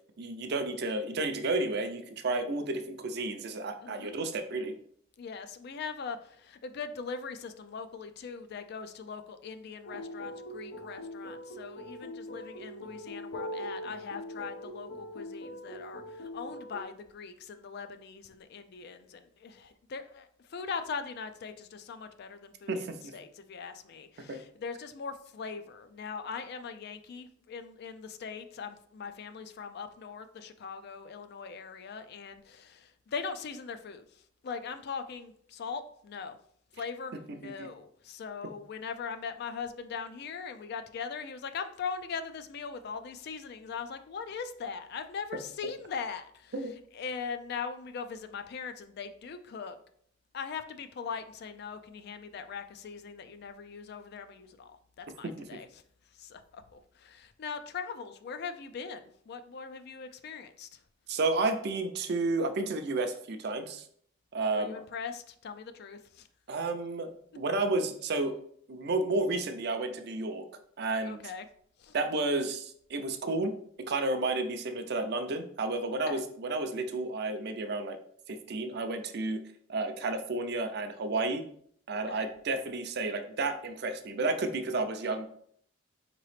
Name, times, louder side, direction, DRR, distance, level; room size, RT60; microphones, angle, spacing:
voice 1, 0.2-4.7 22.7-23.1 24.3-24.4 37.3-37.7 46.5-46.7 55.2-55.6 61.1-63.9 64.3-64.8 66.5-68.3 68.7-70.4 70.8-71.2 71.9-73.5 73.9-78.0 78.3-79.4 79.7-81.4 81.9-85.3, right 2 dB, 55° right, 7 dB, 0.5 m, -31 dB
voice 2, 3.8-4.1 5.2-22.9 23.1-36.4 36.7-46.5 46.9-49.8 50.3-54.7 55.0-55.7 56.2-60.8 64.5-66.3 71.0-71.5 71.8-72.0 76.1-76.2 81.9-82.3, left 5 dB, 55° left, 9 dB, 0.3 m, -40 dB
sound 1, 9.8-16.8, equal, 90° left, 0.7 m, -42 dB
4.7 x 3.0 x 3.2 m, 0.63 s
head